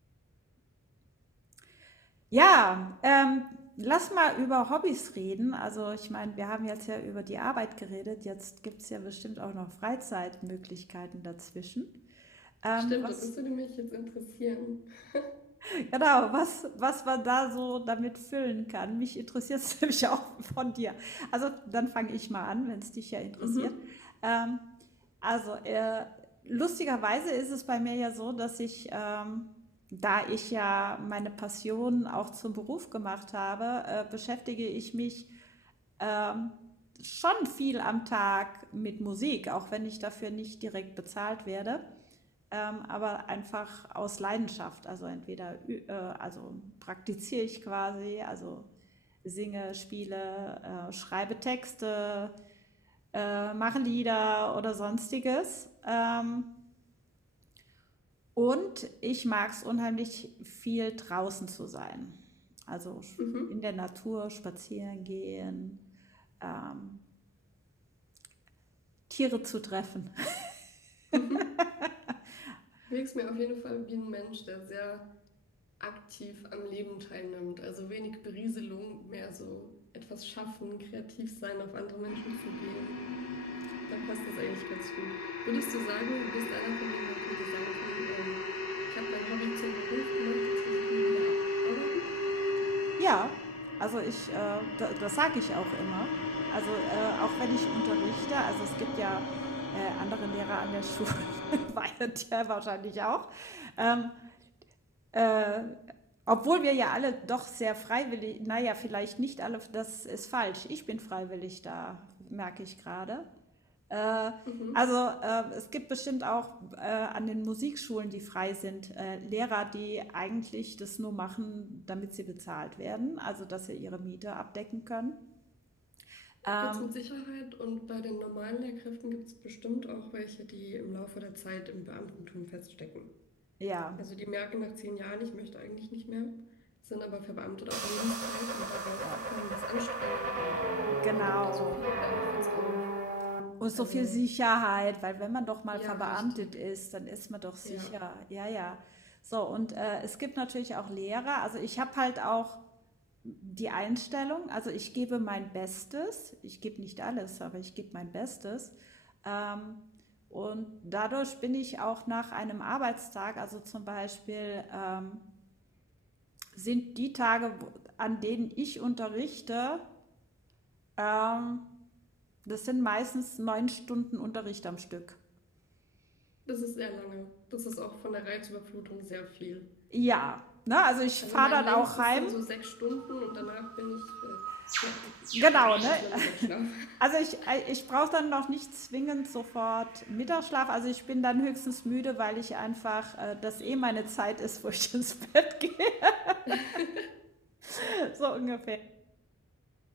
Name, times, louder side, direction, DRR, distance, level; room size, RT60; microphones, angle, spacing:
voice 1, 2.3-3.4 3.8-11.9 12.2-13.1 15.6-23.3 23.6-23.7 24.2-24.6 25.2-26.1 26.4-29.4 29.9-35.5 36.0-36.5 37.0-38.5 38.7-41.8 42.5-48.7 49.2-52.3 53.1-56.5 58.4-62.2 62.7-63.1 63.5-65.8 66.4-67.0 69.1-70.7 71.3-71.4 71.8-71.9 72.2-72.6 93.0-93.3 93.8-96.1 96.5-104.1 105.1-105.7 106.3-113.2 113.9-114.3 114.7-125.1 126.1-126.9 133.6-134.1 139.0-139.2 141.0-141.8 143.6-152.6 153.2-156.2 156.4-158.6 158.9-159.8 160.3-165.2 166.6-167.7 168.0-169.8 171.0-171.6 172.5-175.0 179.9-180.4 180.7-182.3 184.5-186.5 187.0-196.4 197.6-198.8, right 2 dB, 15° right, 10 dB, 0.3 m, -32 dB
voice 2, 12.8-15.3 23.4-23.8 63.2-63.5 71.1-71.5 72.9-75.0 75.8-83.0 83.9-88.4 88.9-91.4 91.6-92.1 114.5-114.8 126.4-133.1 134.0-136.4 136.9-140.6 141.1-142.9 143.7-144.2 145.7-146.5 147.6-147.9 176.5-179.7 181.2-184.4 184.8-185.0 185.5-187.0 196.5-197.1, left 3 dB, 40° left, 10 dB, 0.6 m, -38 dB
sound 1, 82.1-101.7, left 2 dB, 85° left, 1.4 m, -35 dB
sound 2, 137.7-143.4, right 2 dB, 35° right, 0.8 m, -34 dB
sound 3, 182.3-196.1, right 7 dB, 75° right, 0.8 m, -45 dB
8.7 x 3.8 x 6.8 m, 0.85 s
head